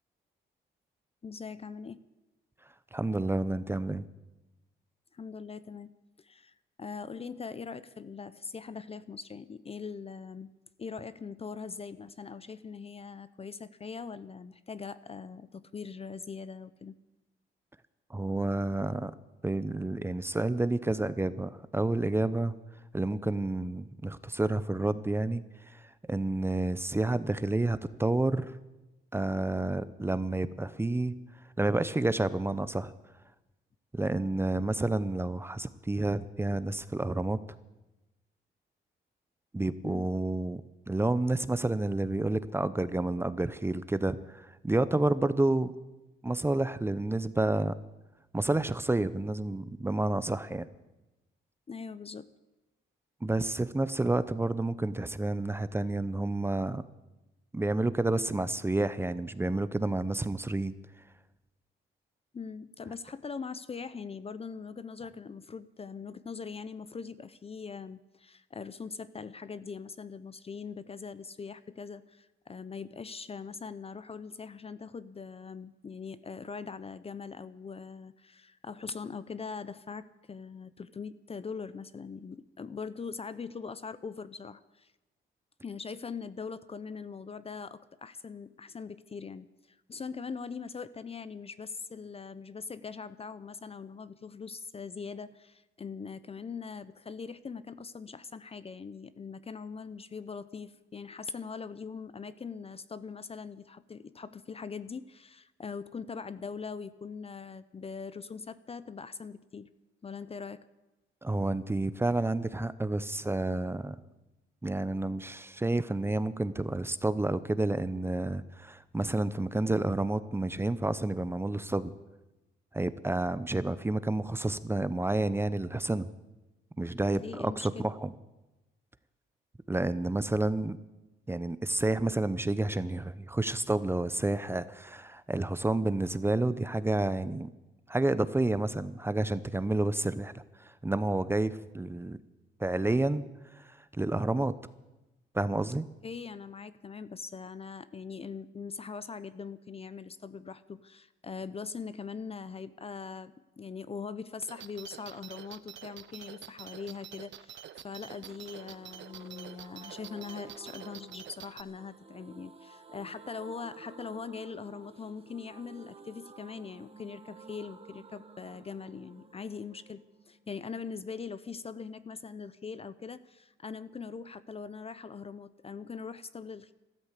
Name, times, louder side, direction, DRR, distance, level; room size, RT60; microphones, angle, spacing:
voice 1, 1.2-2.0 5.1-10.5 10.8-16.9 39.8-40.1 51.7-52.3 62.3-84.9 85.6-109.7 110.0-110.6 127.1-127.9 146.0-176.7, left 5 dB, 30° left, 15 dB, 0.6 m, -42 dB
voice 2, 2.9-4.0 18.1-19.1 19.4-22.5 22.9-28.6 29.1-31.1 31.6-32.9 33.9-37.4 39.5-40.6 40.9-45.7 46.2-47.7 48.3-50.7 53.2-56.8 57.5-60.7 111.2-114.0 114.6-121.9 122.7-126.1 126.8-128.1 129.7-130.8 131.3-137.5 137.9-142.2 142.6-143.3 143.5-144.5 145.3-145.8, right 2 dB, 10° right, 15 dB, 0.7 m, -30 dB
sound 1, 154.5-161.6, right 10 dB, 65° right, 0.8 m, -47 dB
sound 2, 158.1-171.7 171.9-172.0 172.3-172.4, right 4 dB, 30° right, 1.5 m, -53 dB
13.5 x 13.0 x 8.2 m, 1.0 s
cardioid pair, 90°, 20 cm